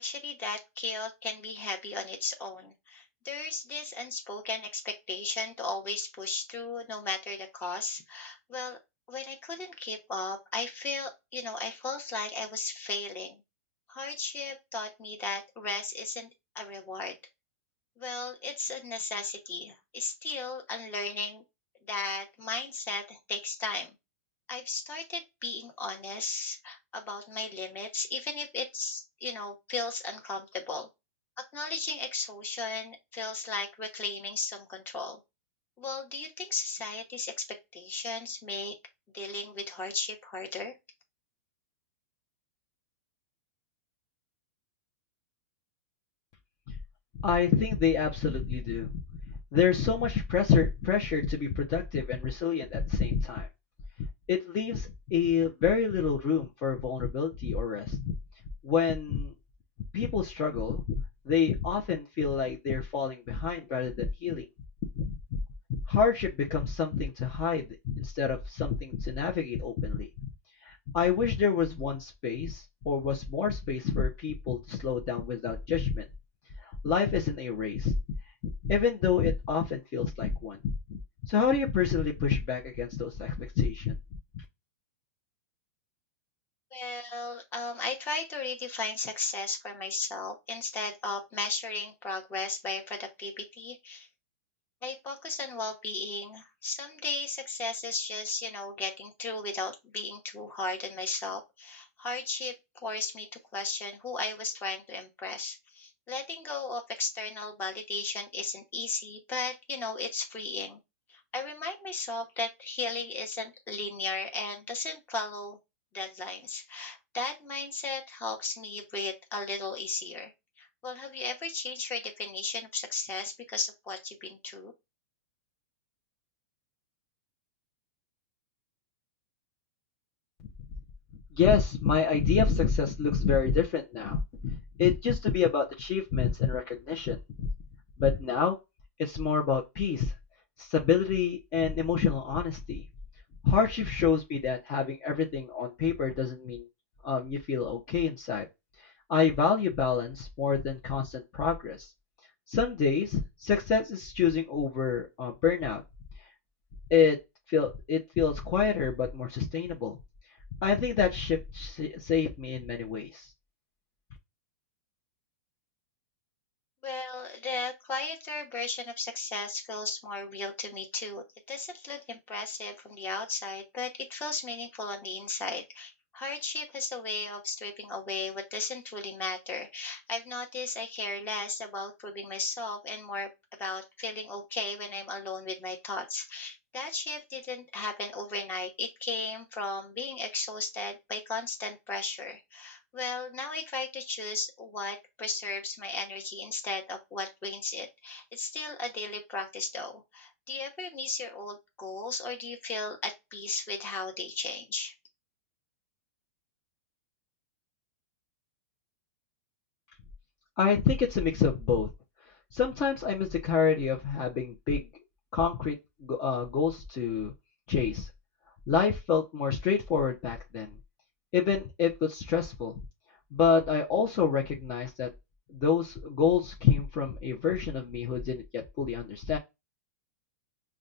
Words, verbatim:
Actually, that guilt can be heavy on its own. There's this unspoken expectation to always push through no matter the cost. Well, when I couldn't keep up, I feel, you know, I felt like I was failing. Hardship taught me that rest isn't a reward. Well, it's a necessity. Still, unlearning that mindset takes time. I've started being honest about my limits, even if it's, you know, feels uncomfortable. Acknowledging exhaustion feels like reclaiming some control. Well, do you think society's expectations make dealing with hardship harder? I think they absolutely do. There's so much pressure, pressure to be productive and resilient at the same time. It leaves a very little room for vulnerability or rest. When people struggle, they often feel like they're falling behind rather than healing. Hardship becomes something to hide instead of something to navigate openly. I wish there was one space, or was more space for people to slow down without judgment. Life isn't a race, even though it often feels like one. So, how do you personally push back against those expectations? Well, um, I try to redefine success for myself instead of measuring progress by productivity. I focus on well-being. Some days success is just, you know, getting through without being too hard on myself. Hardship forced me to question who I was trying to impress. Letting go of external validation isn't easy, but, you know, it's freeing. I remind myself that healing isn't linear and doesn't follow deadlines. That mindset helps me breathe a little easier. Well, have you ever changed your definition of success because of what you've been through? Yes, my idea of success looks very different now. It used to be about achievements and recognition, but now it's more about peace, stability, and emotional honesty. Hardship shows me that having everything on paper doesn't mean um, you feel okay inside. I value balance more than constant progress. Some days, success is choosing over uh, burnout. It feel it feels quieter but more sustainable. I think that shift sa- saved me in many ways. Well, the quieter version of success feels more real to me too. It doesn't look impressive from the outside, but it feels meaningful on the inside. Hardship has a way of stripping away what doesn't truly matter. I've noticed I care less about proving myself and more about feeling okay when I'm alone with my thoughts. That shift didn't happen overnight. It came from being exhausted by constant pressure. Well, now I try to choose what preserves my energy instead of what drains it. It's still a daily practice though. Do you ever miss your old goals or do you feel at peace with how they change? I think it's a mix of both. Sometimes I miss the clarity of having big, concrete go- uh, goals to chase. Life felt more straightforward back then, even if it was stressful. But I also recognize that those goals came from a version of me who didn't yet fully understand.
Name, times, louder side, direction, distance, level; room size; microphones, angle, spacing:
voice 1, 0.0-8.8 9.1-13.4 13.9-16.3 16.5-17.2 18.0-21.4 21.9-23.9 24.5-30.9 31.5-35.2 35.8-37.3 37.7-38.8 39.1-40.7 86.7-94.1 94.8-102.6 102.8-110.8 111.1-115.6 115.9-120.3 120.6-124.7 166.8-183.3 183.6-204.9, left 3 dB, 25° left, 1.1 m, -35 dB
voice 2, 47.2-49.0 49.5-53.5 54.0-58.1 58.6-59.3 59.9-64.5 65.0-65.4 65.7-70.1 70.6-76.0 76.6-77.9 78.6-84.0 84.3-84.4 131.3-137.5 138.0-138.6 139.0-140.1 140.6-142.8 143.4-146.7 147.0-148.5 148.8-151.9 152.5-155.8 156.9-157.2 157.5-160.0 160.6-163.3 210.6-211.9 212.5-214.9 215.3-217.3 217.7-218.1 218.7-220.7 221.3-222.8 223.3-225.1 225.5-229.4, left 7 dB, 40° left, 0.8 m, -28 dB
5.1 x 2.3 x 2.5 m
hypercardioid pair, 125°, 9 cm